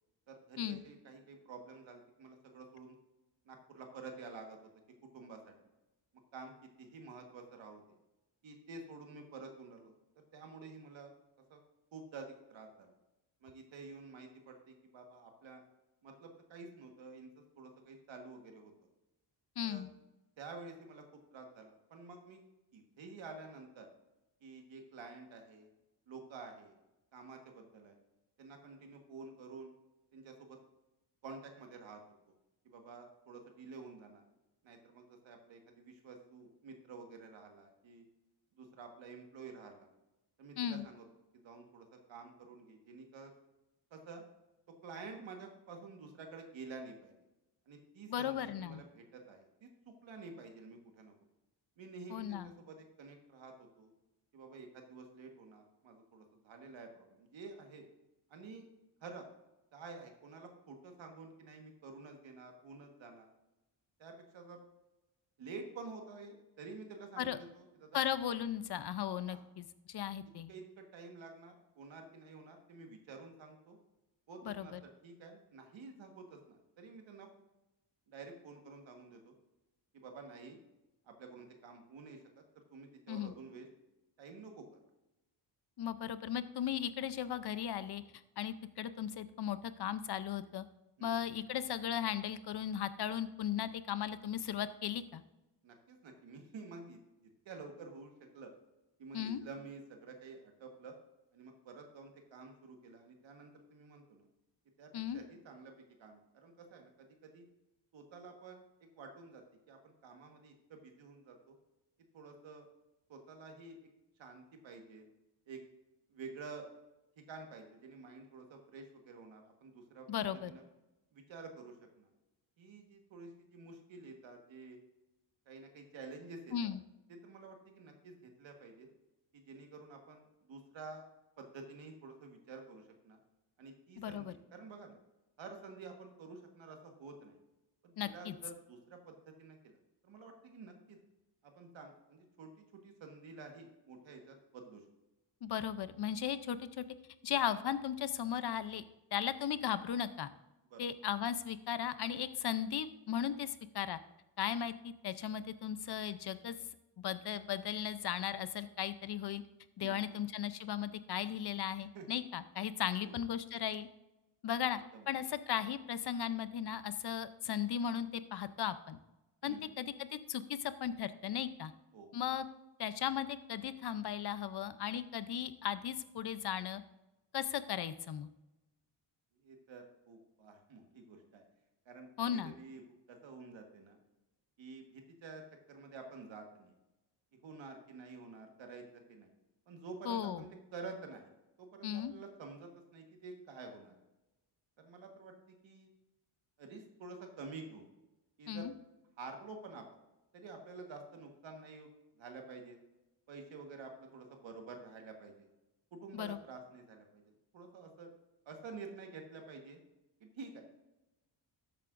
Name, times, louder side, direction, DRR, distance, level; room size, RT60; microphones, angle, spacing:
voice 1, 0.3-3.0 3.4-4.7 5.1-5.5 6.3-7.8 8.4-9.9 10.3-11.1 11.5-11.6 11.9-12.9 13.4-15.6 16.0-17.3 17.6-18.7 19.6-19.8 20.4-21.0 21.3-22.4 22.7-23.9 24.4-25.7 26.1-26.7 27.1-28.0 28.4-29.7 30.1-30.6 31.2-32.0 32.6-34.2 34.6-38.0 38.6-39.9 40.4-41.0 41.4-43.3 43.9-44.2 44.8-47.1 47.7-51.2 51.8-53.9 54.3-57.8 58.3-58.7 59.0-59.3 59.7-63.3 64.0-64.6 65.4-68.0 69.3-69.4 70.5-73.8 74.3-74.8 75.0-77.3 78.1-79.3 79.9-80.6 81.1-82.4 82.7-83.7 84.2-84.7 91.0-91.2 95.6-97.0 97.4-98.5 99.0-101.0 101.3-104.3 104.8-105.7 106.0-107.5 107.9-108.6 109.0-111.5 112.1-112.7 113.1-113.9 114.2-115.1 115.5-115.6 116.1-116.7 117.3-120.1 120.5-120.6 121.1-122.1 122.6-124.8 125.5-126.7 127.1-128.9 129.3-131.0 131.4-133.2 133.6-135.0 135.4-137.4 137.8-139.8 140.0-141.0 141.4-144.8 150.7-150.9 159.8-160.0 161.9-162.1 163.0-163.2 164.9-165.1 169.4-169.7 171.9-172.1 179.4-181.4 181.8-182.8 183.1-184.0 184.6-185.4 185.7-186.7 187.4-189.3 189.7-191.3 191.6-193.9 194.8-195.9 196.6-197.8 198.4-198.7 199.2-199.8 200.3-201.9 202.2-202.8 203.3-205.5 205.9-208.1 208.4-209.8 210.2-210.6, right 4 dB, 75° right, 3 dB, 1.5 m, -50 dB
voice 2, 19.6-19.9 40.6-40.9 48.1-48.8 52.1-52.5 67.2-67.4 67.9-70.5 74.4-74.8 83.1-83.3 85.8-88.0 88.4-90.7 91.0-95.2 99.1-99.4 104.9-105.2 120.1-120.5 126.5-126.8 134.0-134.3 138.0-138.3 145.4-146.8 147.2-148.8 149.1-150.3 150.8-154.0 154.4-156.5 157.0-159.4 159.8-163.9 164.4-164.8 165.1-169.0 169.4-171.7 172.1-172.4 172.8-176.8 177.3-178.3 182.2-182.5 190.0-190.5 191.8-192.1 198.5-198.7 206.1-206.4, left 10 dB, 55° left, 13 dB, 0.7 m, -36 dB
12.5 x 8.6 x 2.6 m, 0.99 s
wide cardioid pair, 135°, 47 cm